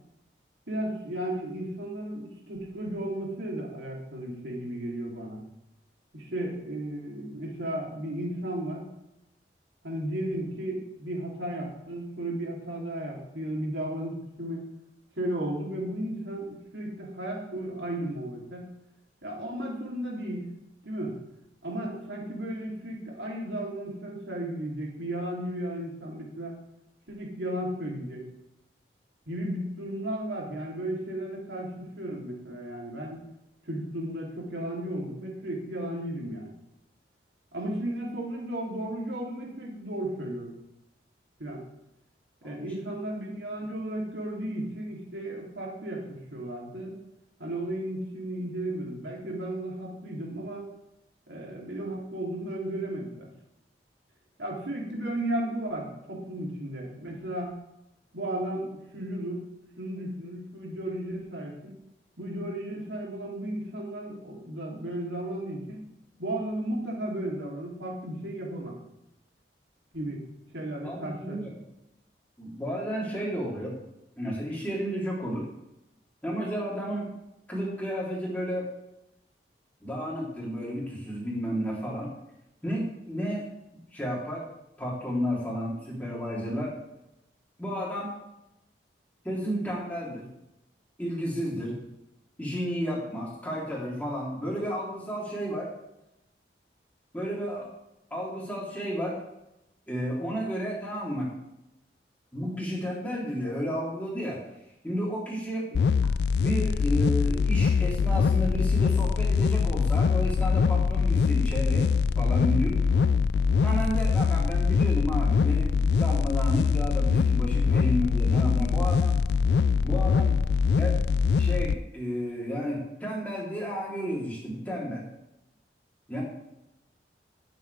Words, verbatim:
Biraz yani insanların statükocu olmasıyla da alakalı bir şey gibi geliyor bana. İşte e, mesela bir insan var, hani diyelim ki bir hata yaptı, sonra bir hata daha yaptı ya da bir davranış biçimi şöyle oldu ve bu insan sürekli hayat boyu aynı muhabbet. Ya olmak zorunda değil, değil mi? Ama sanki böyle sürekli aynı davranışları sergileyecek bir yalancı bir insan mesela sürekli yalan söyleyecek gibi bir durumlar var. Yani böyle şeylerle karşılaşıyorum mesela yani. Ben çocukluğumda çok yalancı oldum ve sürekli yalancıydım yani. Ama şimdi nasıl olunca doğrucu oldum ve sürekli doğru söylüyorum. Yani, yani insanlar beni yalancı olarak gördüğü için işte farklı yaklaşıyorlardı. Hani olayın içini incelemiyordum. Belki ben de haklıydım ama e, benim haklı olduğumu öngöremediler. Ya sürekli bir ön yargı var toplum içinde. Mesela bu adam şucudur, şunu düşünür, şu ideolojiye sahiptir. Bu ideolojiye sahip olan bu insanlar da böyle davrandığı için bu adamın mutlaka böyle davranır, farklı bir şey yapamaz gibi şeylerle karşılaşıyor. Bazen şey de oluyor, mesela iş yerinde çok olur. Ya mesela adamın kılık kıyafeti böyle dağınıktır, böyle ütüsüz bilmem ne falan. Ne, ne şey yapar, patronlar falan, supervisorlar. Bu adam kesin tembeldir, ilgisizdir, işini iyi yapmaz, kaytarır falan. Böyle bir algısal şey var. Böyle bir algısal şey var. Ee, ona göre tamam mı? Bu kişi tembeldir ya, öyle algıladı ya. Şimdi o kişi bir e, iş esnasında birisiyle sohbet edecek olsa, o esnada patron gitsin içeri falan diyor. Hemen de ben biliyordum abi, beni darmadan bir adam bir başı benim diye. Bu adam, bu adam hep şey, e, yani tembel diye görüyoruz işte, tembel. Ya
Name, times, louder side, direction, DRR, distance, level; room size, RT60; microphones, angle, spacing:
voice 1, 0.7-5.4 6.1-8.9 9.8-14.6 15.1-18.7 19.2-20.5 20.8-21.2 21.6-26.6 27.1-28.3 29.3-33.2 33.6-36.5 37.5-40.5 41.4-41.6 42.4-47.0 47.4-50.7 51.3-53.3 54.4-57.6 58.1-59.4 59.8-61.7 62.2-65.8 66.2-68.8 69.9-70.2 70.5-71.4 105.7-105.9, right 1 dB, 90° right, -2 dB, 3.3 m, -34 dB
voice 2, 42.4-42.7 70.8-71.5 72.4-73.8 74.2-75.5 76.2-77.1 77.5-78.7 79.8-82.1 82.6-83.4 83.7-84.4 84.8-86.7 87.6-88.1 89.2-90.3 91.0-91.8 92.4-95.7 97.1-97.7 98.1-99.2 99.9-101.3 102.3-104.4 104.8-105.7 106.4-111.9 112.2-112.8 113.6-119.2 119.8-120.3 120.8-121.0 121.4-125.1 126.1-126.2, equal, 10° left, -5 dB, 3.6 m, -32 dB
sound 1, 105.7-121.7, left 5 dB, 65° left, 0.3 m, -23 dB
18.0 x 7.8 x 3.5 m, 0.89 s
head